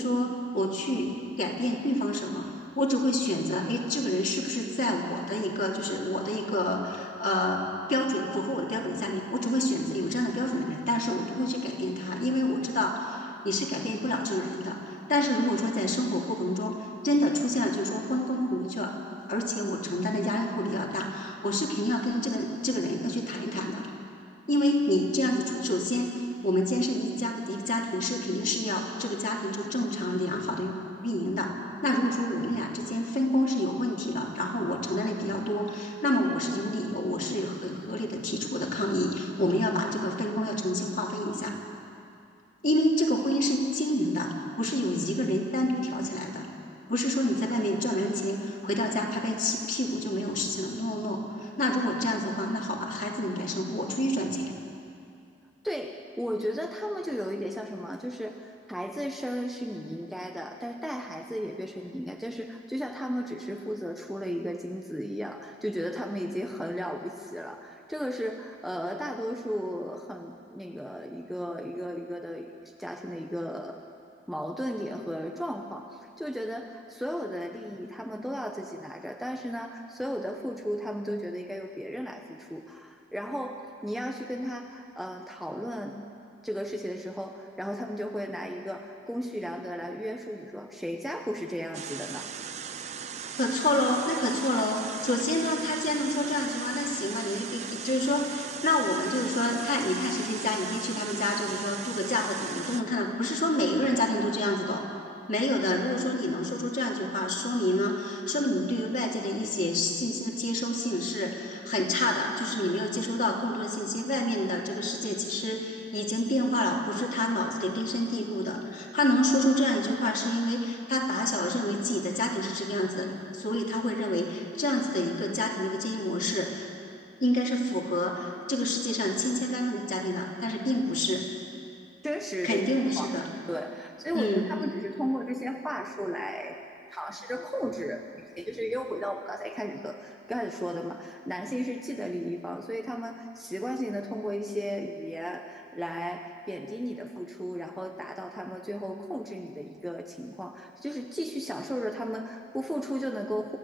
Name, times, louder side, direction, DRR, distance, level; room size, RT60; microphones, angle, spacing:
voice 1, 0.0-2.5 2.8-7.6 7.9-18.9 19.3-23.9 24.5-30.7 31.0-31.5 31.8-41.5 42.6-44.3 44.6-46.5 46.9-54.5 93.4-104.8 105.3-126.7 127.2-131.2 132.4-133.3 134.1-134.5, left 1 dB, 45° left, -1 dB, 3.1 m, -28 dB
voice 2, 55.6-73.8 74.3-86.0 86.4-92.3 132.0-132.6 133.0-133.1 133.5-136.6 136.9-138.0 138.4-153.6, equal, ahead, 2 dB, 1.0 m, -35 dB
sound 1, 91.7-102.8, right 7 dB, 40° right, 0.8 m, -38 dB
28.0 x 15.5 x 8.1 m, 2.5 s
head